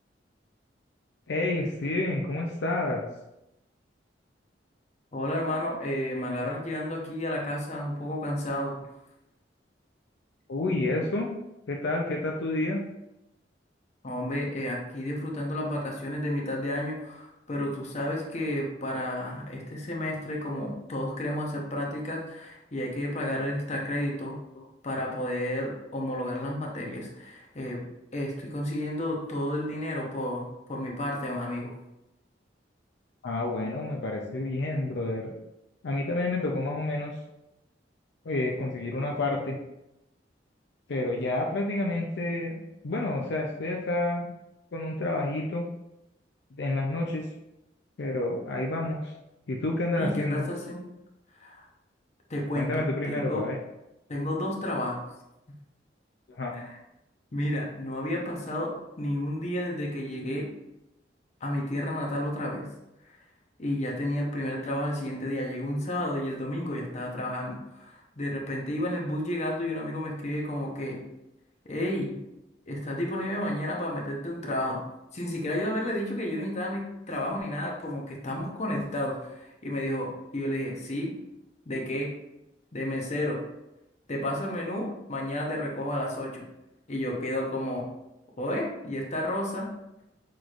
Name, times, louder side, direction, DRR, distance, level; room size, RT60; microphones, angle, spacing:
voice 1, 1.3-3.0 10.5-11.3 11.7-12.8 24.6-24.7 33.2-35.3 35.8-37.1 38.2-39.6 40.9-42.6 42.8-44.3 44.7-45.6 46.5-47.2 48.0-49.1 49.5-50.5 52.5-53.6 56.3-56.5, left 2 dB, 65° left, 0 dB, 0.5 m, -29 dB
voice 2, 5.1-8.9 14.0-24.4 24.8-27.8 28.1-31.7 50.0-50.8 51.4-51.7 52.3-53.5 54.1-55.0 56.5-56.6 57.3-60.5 61.4-62.7 63.1-63.2 63.6-71.0 71.6-72.2 72.7-74.8 75.1-81.2 81.7-82.1 82.7-83.4 84.1-86.4 86.9-87.9 88.4-89.7, left 1 dB, 40° left, -1 dB, 0.8 m, -31 dB
6.0 x 3.2 x 2.4 m, 0.91 s
head